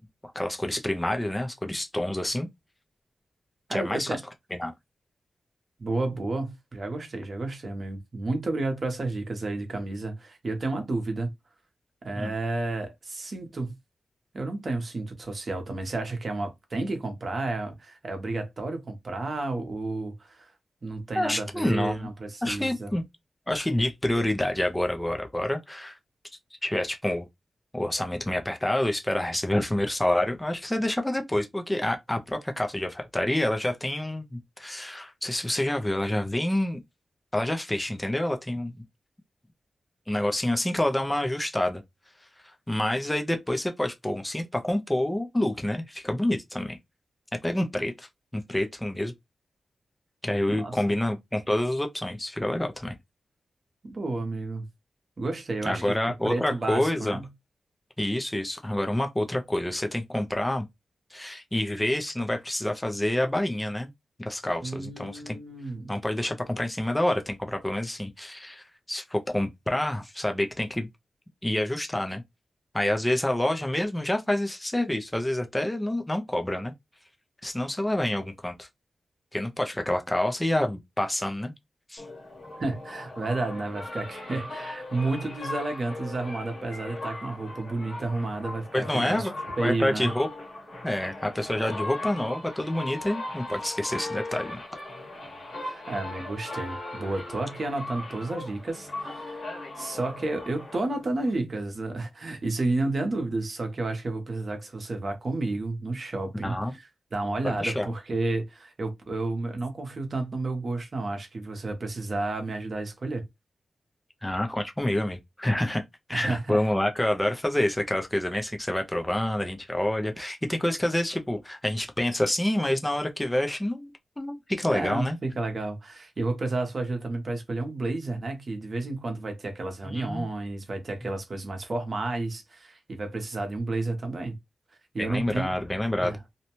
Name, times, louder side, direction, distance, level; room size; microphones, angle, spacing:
voice 1, 0.4-2.5 3.7-4.2 4.5-4.7 12.2-12.3 21.2-22.1 22.4-23.0 23.5-26.0 26.6-27.3 27.7-36.8 37.3-38.8 40.1-41.8 42.4-46.8 47.4-49.1 50.2-53.0 55.6-57.2 58.0-60.7 61.1-63.9 64.2-65.4 65.9-70.9 71.4-72.2 72.7-76.7 77.4-78.7 79.3-81.5 81.9-82.0 88.7-89.3 89.6-90.3 90.8-94.6 106.4-106.7 107.4-107.9 114.2-115.8 116.1-123.9 124.2-125.2 129.8-130.3 135.0-136.1, left 1 dB, 10° left, 0.3 m, -28 dB
voice 2, 3.7-4.2 5.8-11.3 12.0-13.7 14.3-20.5 20.8-22.9 50.5-50.8 53.8-54.7 55.2-55.9 56.2-57.3 64.6-65.9 82.6-89.3 89.6-90.1 95.6-106.6 107.1-113.2 116.1-116.6 124.7-134.4 134.9-135.5 136.0-136.2, right 2 dB, 40° right, 0.7 m, -31 dB
sound 1, 82.0-101.3, left 2 dB, 85° left, 1.2 m, -38 dB
2.6 x 2.1 x 2.8 m
wide cardioid pair, 165°, 0 cm